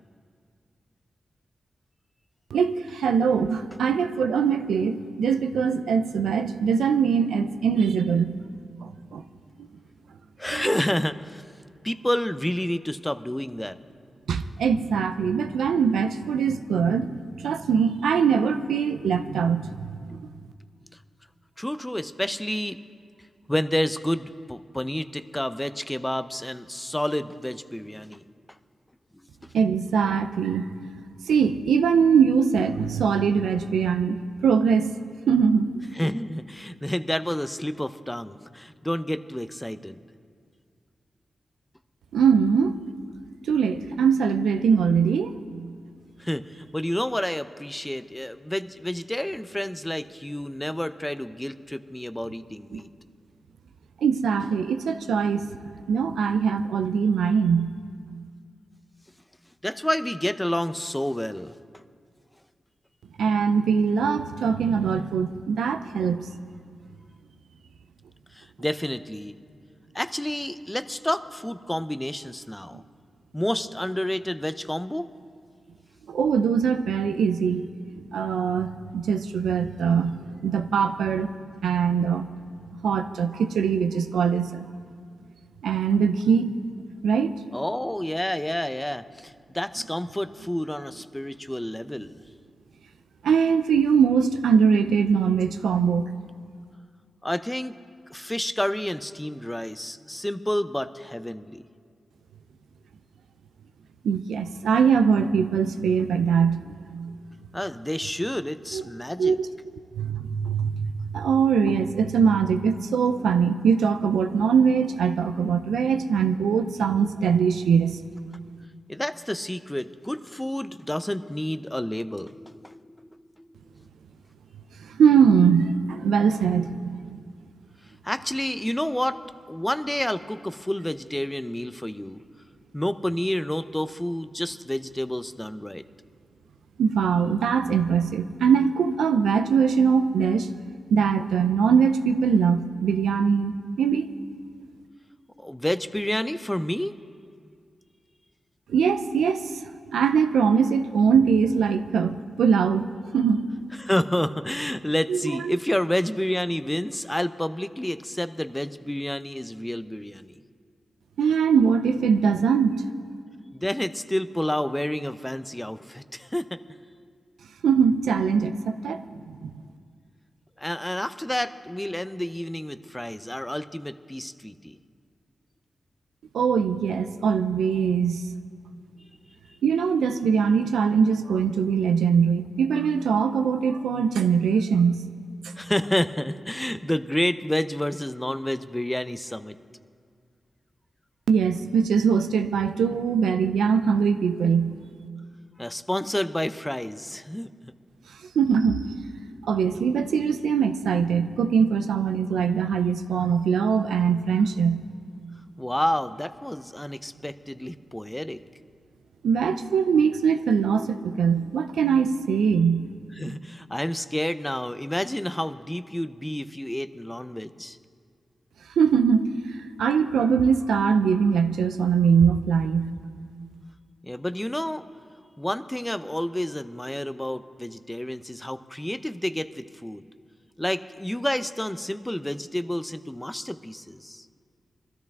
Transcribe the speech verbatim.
Like, hello, I have food on my plate. Just because it's wet doesn't mean it's invisible. People really need to stop doing that. Exactly, but when veg food is good, trust me, I never feel left out. True, true, especially when there's good p- paneer tikka, veg kebabs, and solid veg biryani. Exactly. See, even you said solid veg biryani. Progress. That was a slip of tongue. Don't get too excited. Mm, too late. I'm celebrating already. But you know what I appreciate? Uh, veg- vegetarian friends like you never try to guilt trip me about eating meat. Exactly. It's a choice. No, I have already mine. That's why we get along so well. And we love talking about food. That helps. Definitely. Actually, let's talk food combinations now. Most underrated veg combo? Oh, those are very easy. Uh, just with uh, the papad and uh, hot uh, khichdi, which is called as, and the ghee, right? Oh, yeah, yeah, yeah. That's comfort food on a spiritual level. And for your most underrated non-veg combo. I think fish curry and steamed rice. Simple but heavenly. Yes, I have heard people swear by that. Uh, they should, it's magic. Oh yes, it's a magic. It's so funny. You talk about non-veg, I talk about veg, and both sounds delicious. Yeah, that's the secret. Good food doesn't need a label. Hmm, well said. Actually, you know what? One day I'll cook a full vegetarian meal for you. No paneer, no tofu, just vegetables done right. Wow, that's impressive. And I cook a veg version of dish that uh, non-veg people love. Biryani, maybe. Veg biryani for me? Yes, yes. And I promise it won't taste like uh, pulao. Let's see. If your veg biryani wins, I'll publicly accept that veg biryani is real biryani. And what if it doesn't? Then it's still pulao wearing a fancy outfit. Challenge accepted. And, and after that, we'll end the evening with fries, our ultimate peace treaty. Oh yes, always. You know, this biryani challenge is going to be legendary. People will talk about it for generations. The great veg versus non veg biryani summit. Yes, which is hosted by two very young, hungry people. Uh, sponsored by fries. Obviously, but seriously, I'm excited. Cooking for someone is like the highest form of love and friendship. Wow, that was unexpectedly poetic. Veg food makes me philosophical. What can I say? I'm scared now. Imagine how deep you'd be if you ate non veg. I will probably start giving lectures on the meaning of life. Yeah, but you know, one thing I've always admired about vegetarians is how creative they get with food. Like, you guys turn simple vegetables into masterpieces.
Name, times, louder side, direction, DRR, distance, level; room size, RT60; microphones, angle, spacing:
voice 1, 2.5-8.4 8.8-9.2 9.6-9.7 10.5-10.7 14.3-17.1 17.4-20.0 29.5-30.7 31.3-34.9 35.3-35.7 42.1-42.8 43.5-45.4 52.7-52.8 54.0-55.5 55.9-57.7 63.2-66.3 76.1-77.7 78.1-81.3 81.6-82.3 82.8-84.7 85.6-86.5 87.0-87.4 93.2-96.1 104.0-106.7 108.7-108.8 109.2-109.5 110.0-118.0 124.8-127.2 136.8-140.5 140.9-144.0 148.7-149.6 149.9-152.9 153.1-153.4 155.1-155.6 161.2-162.8 167.6-169.0 169.4-169.5 176.3-178.3 179.6-185.0 185.4-185.5 191.3-194.8 198.4-198.8 199.4-204.8 209.2-212.9 218.8-219.3 219.8-223.0, right 6 dB, 90° right, 8 dB, 0.5 m, -22 dB
voice 2, 10.4-11.4 11.8-13.8 17.0-17.1 21.6-22.8 23.5-28.2 35.9-40.0 46.2-52.9 59.6-61.5 68.3-69.3 69.9-72.8 73.3-75.1 87.5-92.2 97.2-97.7 98.1-101.6 107.5-109.4 118.9-123.1 123.4-123.5 128.0-129.2 129.5-132.2 132.7-135.8 145.4-147.0 153.8-160.4 163.5-166.6 170.6-174.8 185.6-189.6 195.6-197.7 205.6-208.4 213.2-217.8 224.0-224.8 225.4-230.0 230.6-234.3, left 1 dB, 10° left, 12 dB, 0.6 m, -29 dB
21.5 x 13.0 x 3.6 m, 2.2 s
cardioid pair, 45°, 0 cm